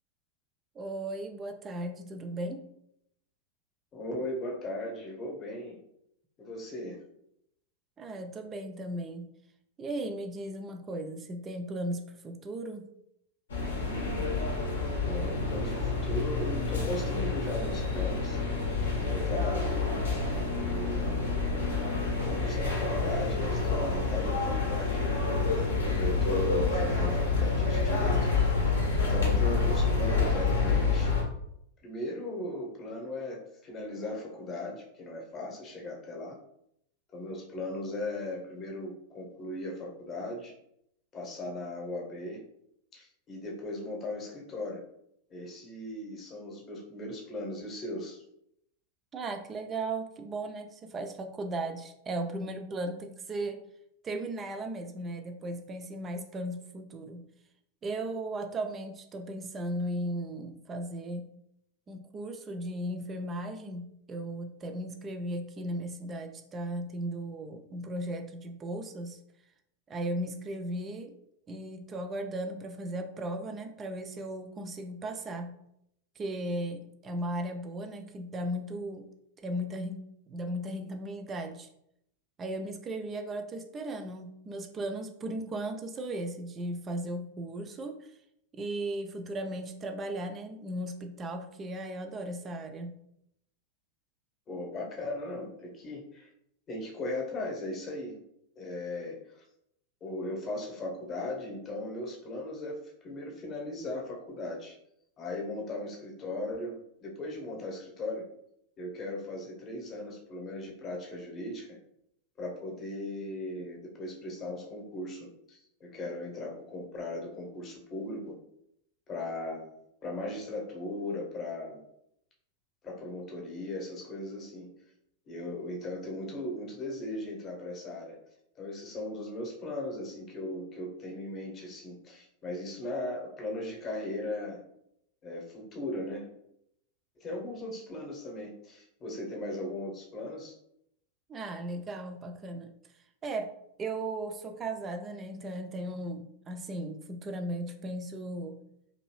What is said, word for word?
Oi, boa tarde, tudo bem? Oi, boa tarde. Vou bem. E você? Ah, eu tô bem também. E aí, me diz uma coisa, você tem planos para o futuro? Bom, planos para o futuro, estou construindo já meus planos. Para começar a faculdade, eu estou na metade da faculdade. Eu estou fazendo faculdade de Direito, então tenho alguns planos aí em mente. Primeiro, o plano é finalizar a faculdade, porque não é fácil chegar até lá. Então, meus planos é primeiro concluir a faculdade, passar na U A B e depois montar um escritório. Esses são os meus primeiros planos. E os seus? Ah, que legal, que bom, né, que você faz faculdade. É, o primeiro plano tem que ser terminar ela mesmo, né? Depois pense em mais planos para o futuro. Eu atualmente estou pensando em fazer um curso de enfermagem. Eu até me inscrevi aqui na minha cidade, está tendo um projeto de bolsas. Aí eu me inscrevi e estou aguardando para fazer a prova, né, para ver se eu consigo passar, porque é uma área boa, né, que dá muito, é muita, ren- dá muita rentabilidade. Aí eu me inscrevi e agora estou esperando. Meus planos, por enquanto, são esse, de fazer o curso e futuramente trabalhar, né, em um hospital, porque ah, eu adoro essa área. Pô, bacana, não. Tem que, tem que correr atrás, é isso aí. É, o- eu faço faculdade, então meus planos é f- primeiro finalizar a faculdade. Aí montar um escritório. Depois de montar o escritório, eu quero fazer três anos, pelo menos, de prática jurídica, para poder depois prestar uns concursos. Eu quero entrar para a área do concurso público, para para magistratura, para para promotoria, essas coisas assim. E eu, então eu tenho muito muito desejo de entrar para essa área. Então esses são um dos meus planos assim que eu que eu tenho em mente assim. Mas isso na planos de carreira é, futura, né? Tem alguns outros planos também. Você tem mais alguns outros planos? Ah, legal, bacana. É, eu sou casada, né? Então eu tenho, assim, futuramente penso.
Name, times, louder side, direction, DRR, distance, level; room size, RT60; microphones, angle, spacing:
voice 1, 0.8-2.7 8.0-9.3 9.8-12.9 49.1-53.6 54.0-57.3 57.8-61.3 61.9-69.2 69.9-71.1 71.5-75.5 76.2-79.1 79.4-81.7 82.4-88.0 88.5-93.0 141.3-142.7 143.2-143.5 143.8-148.6, right 1 dB, 25° right, 6 dB, 0.4 m, -36 dB
voice 2, 3.9-5.8 6.4-7.0 15.1-18.4 19.1-20.1 20.6-21.2 22.2-25.0 25.9-28.3 29.0-31.2 31.8-36.3 37.1-40.5 41.1-42.4 42.9-44.8 45.3-48.2 94.5-96.3 96.7-98.2 98.6-99.4 100.0-102.7 103.0-104.7 105.2-108.2 108.8-111.8 112.4-118.4 119.1-119.6 120.0-121.8 122.8-124.7 125.3-128.2 128.6-134.6 135.2-136.2 137.2-140.5, left 1 dB, 30° left, 0 dB, 0.8 m, -37 dB
sound 1, 13.5-31.2, left 4 dB, 70° left, 0.7 m, -28 dB
2.6 x 2.6 x 3.0 m, 0.76 s
figure-of-eight pair, 90°, 0 cm